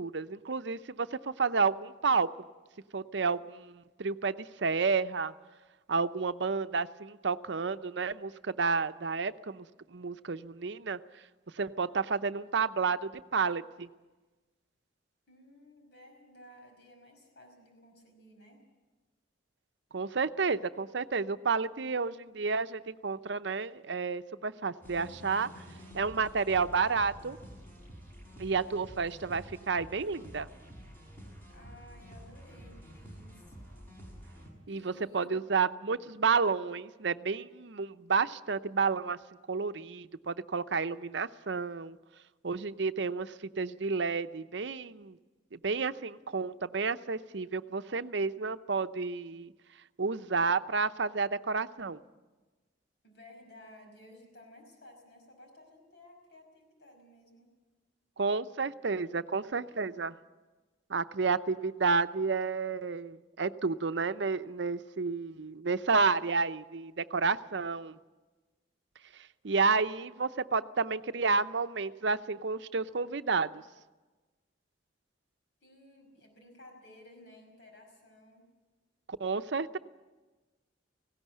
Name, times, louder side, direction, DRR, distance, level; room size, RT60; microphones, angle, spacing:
voice 1, 0.0-2.3 2.9-5.3 5.9-9.7 9.9-11.0 11.6-13.9 19.9-25.5 25.9-27.4 28.4-30.5 34.7-39.2 39.5-42.0 42.4-45.2 45.5-49.5 50.0-52.0 58.2-60.2 60.9-68.0 69.4-73.6 79.1-79.8, right 4 dB, 70° right, 12 dB, 0.7 m, -31 dB
voice 2, 15.3-18.6 31.5-33.6 34.7-35.3 53.0-57.5 75.6-78.5, left 1 dB, 60° left, 3 dB, 5.3 m, -56 dB
sound 1, 24.8-34.5, equal, 10° left, 5.2 m, -49 dB
19.0 x 17.0 x 9.4 m, 1.2 s
head